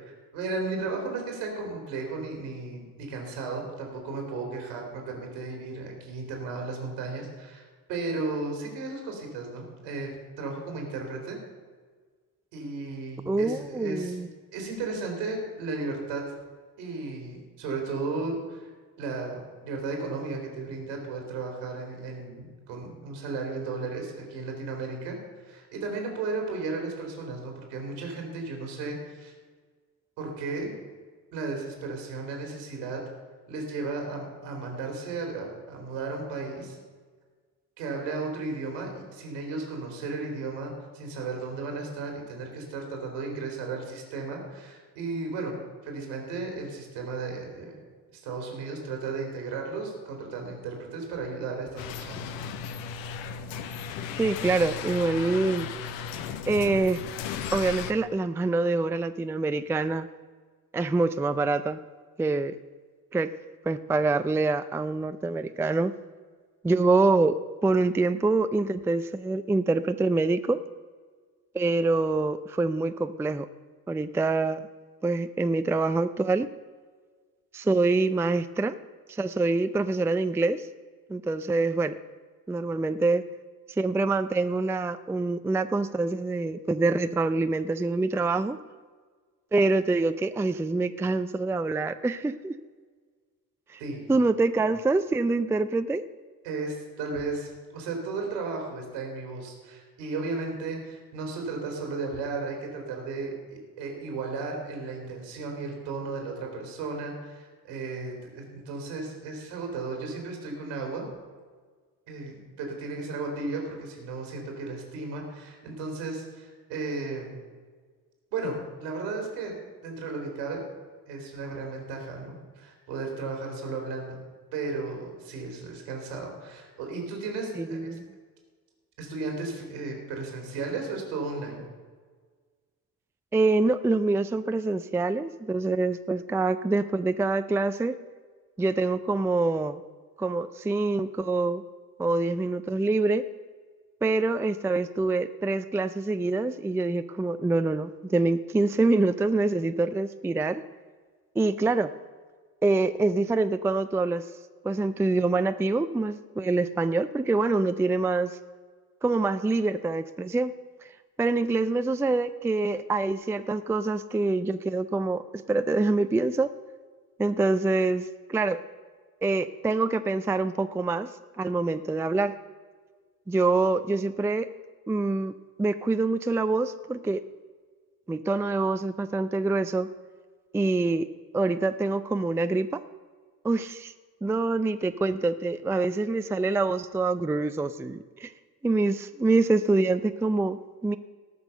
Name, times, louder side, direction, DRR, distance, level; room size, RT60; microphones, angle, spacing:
voice 1, 0.0-11.4 12.5-14.2 14.5-16.2 16.8-18.7 19.0-25.2 25.4-29.3 30.2-30.7 31.3-33.0 33.5-36.8 37.8-45.6 45.8-47.8 48.1-52.3 93.8-94.0 96.4-111.1 112.1-117.3 118.3-119.6 119.8-120.6 121.1-124.2 124.5-128.0 129.0-131.6, right 3 dB, 75° right, 2 dB, 3.1 m, -34 dB
voice 2, 13.3-14.3 54.2-55.7 56.5-57.0 57.5-60.1 60.7-61.8 62.2-62.6 63.1-63.3 63.7-65.9 66.6-67.4 67.6-70.6 71.5-73.5 73.9-74.6 75.0-76.5 77.5-78.8 79.1-80.7 81.1-81.9 82.5-83.2 83.8-88.6 89.5-92.6 93.7-93.8 94.1-96.0 127.6-128.0 133.3-138.0 138.6-139.8 140.2-141.6 142.0-143.2 144.0-150.6 151.4-151.9 152.6-154.2 154.6-158.4 159.0-160.5 161.2-166.5 167.2-168.6 169.2-171.1 171.4-172.3 173.3-174.5 174.9-175.3 175.6-177.2 178.1-179.9 180.5-181.1 181.3-182.8 183.4-183.9 184.2-188.3 188.6-191.0, right 3 dB, 5° right, 11 dB, 0.4 m, -25 dB
sound 1, 51.8-57.9, left 7 dB, 70° left, 0.9 m, -35 dB
18.0 x 6.1 x 6.7 m, 1.5 s
hypercardioid pair, 45°, 47 cm